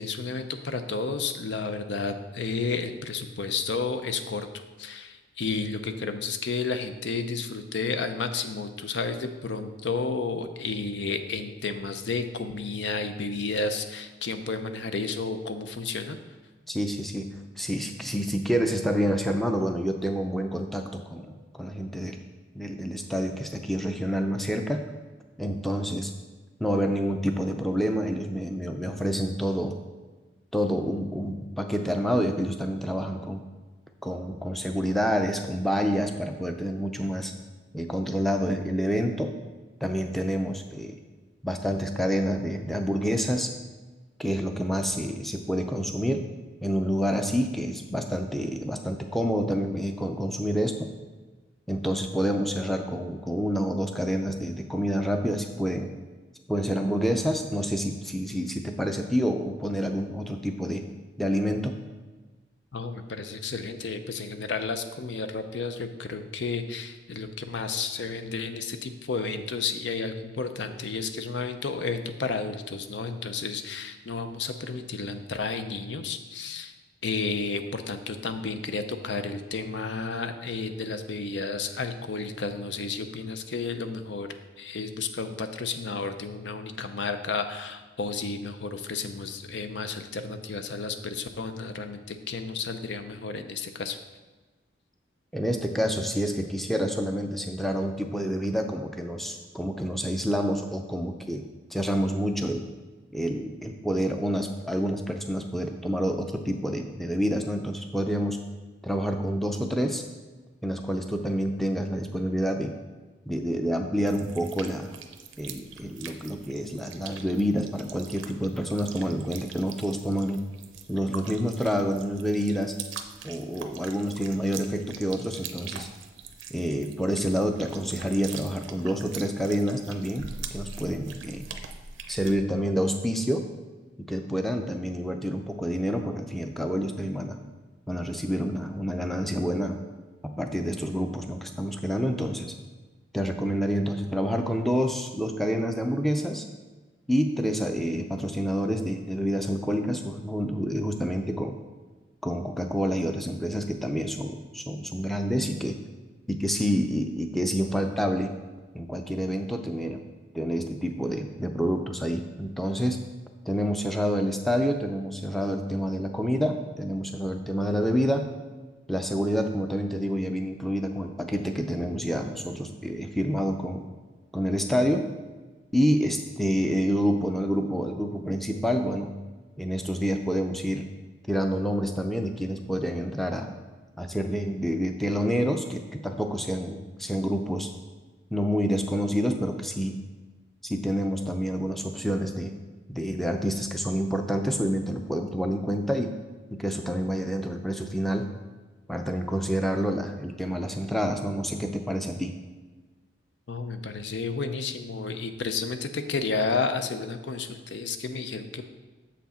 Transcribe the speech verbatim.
Es un evento para todos. La verdad, eh, el presupuesto es corto y lo que queremos es que la gente disfrute al máximo. Tú sabes, de pronto eh, en temas de comida y bebidas, ¿quién puede manejar eso? ¿Cómo funciona? Sí, sí, sí. Sí, sí, sí, si quieres estar bien así armado, bueno, yo tengo un buen contacto con, con la gente del, del, del estadio que está aquí regional más cerca. Entonces, no va a haber ningún tipo de problema. Ellos me, me- me ofrecen todo, todo un, un paquete armado, ya que ellos también trabajan con, con, con seguridades, con vallas, para poder tener mucho más eh, controlado el, el evento. También tenemos eh, bastantes cadenas de, de hamburguesas, que es lo que más se, se puede consumir en un lugar así, que es bastante, bastante cómodo también eh, con- consumir esto. Entonces podemos cerrar con, con una o dos cadenas de, de comida rápida, si pueden, si pueden ser hamburguesas. No sé si, si, si, si te parece a ti, o, o poner algún otro tipo de, de alimento. Oh, me parece excelente. Pues en general las comidas rápidas yo creo que es lo que más se vende en este tipo de eventos y hay algo importante y es que es un evento, evento para adultos, ¿no? Entonces no vamos a permitir la entrada de niños. Eh, por tanto, también quería tocar el tema eh, de las bebidas alcohólicas. No sé si opinas que lo mejor es buscar un patrocinador de una única marca o si mejor ofrecemos eh, más alternativas a las personas. Realmente, ¿qué nos saldría mejor en este caso? En este caso, si es que quisiera solamente centrar a un tipo de bebida, como que nos, como que nos aislamos, o como que cerramos mucho el, el- el poder, unas, algunas personas poder tomar otro tipo de, de bebidas, ¿no? Entonces podríamos trabajar con dos o tres, en las cuales tú también tengas la disponibilidad de, de- de- de ampliar un poco la, el- el- lo, lo que es la- las bebidas para cualquier tipo de personas, tomando en cuenta que no todos toman los, los mismos tragos, las mismas bebidas, o, o algunos tienen mayor efecto que otros. Entonces, eh, por ese lado te aconsejaría trabajar con dos o tres cadenas también, que nos pueden eh, servir también de auspicio, y que puedan también invertir un poco de dinero, porque al fin y al cabo ellos también van a, van a recibir una, una ganancia buena a partir de estos grupos, ¿no?, que estamos creando. Entonces, te recomendaría entonces trabajar con dos, dos cadenas de hamburguesas y tres eh, patrocinadores de, de bebidas alcohólicas, justamente con, con Coca-Cola y otras empresas que también son, son, son grandes, y que, y que sí, y, y que es infaltable en cualquier evento tener, tener este tipo de, de productos ahí. Entonces, tenemos cerrado el estadio, tenemos cerrado el tema de la comida, tenemos cerrado el tema de la bebida. La seguridad, como también te digo, ya viene incluida con el paquete que tenemos ya nosotros eh, firmado con, con el estadio. Y este, el grupo, ¿no? El grupo, el grupo principal, bueno, en estos días podemos ir tirando nombres también de quienes podrían entrar a, a ser de, de- de teloneros, que, que tampoco sean, sean grupos no muy desconocidos, pero que sí, sí tenemos también algunas opciones de, de- de artistas que son importantes. Obviamente lo podemos tomar en cuenta, y, y que eso también vaya dentro del precio final, para también considerarlo la- el tema de las entradas, ¿no? No sé qué te parece a ti. No, me parece buenísimo y precisamente te quería hacer una consulta y es que me dijeron que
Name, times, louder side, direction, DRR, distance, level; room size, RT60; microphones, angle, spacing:
voice 1, 0.0-4.5 4.8-16.2 62.7-76.7 77.0-84.3 84.6-94.0 203.5-208.6, left 4 dB, 70° left, 8 dB, 0.6 m, -32 dB
voice 2, 16.7-22.2 22.6-24.9 25.4-26.1 26.6-29.8 30.5-33.4 34.0-37.3 37.7-39.3 39.8-41.0 41.4-43.5 44.2-46.2 46.6-50.9 51.7-55.9 56.5-60.8 61.2-61.8 95.3-101.4 101.7-102.7 103.1-108.4 108.8-110.0 110.6-112.7 113.3-114.9 115.4-120.4 120.9-122.7 123.2-125.9 126.5-131.5 132.1-133.5 134.1-137.4 137.9-139.8 140.2-142.5 143.1-146.4 147.1-151.6 152.2-155.8 156.3-158.3 158.7-160.0 160.3-163.0 163.5-168.3 168.9-173.9 174.3-175.1 175.7-179.1 179.6-180.9 181.3-183.5 184.0-187.7 188.3-190.0 190.6-192.5 192.9-196.1 196.5-198.3 198.9-202.3, equal, ahead, 4 dB, 0.5 m, -28 dB
sound 1, 114.1-132.4, right 6 dB, 90° right, 0.6 m, -43 dB
7.1 x 6.0 x 4.2 m, 1.3 s
head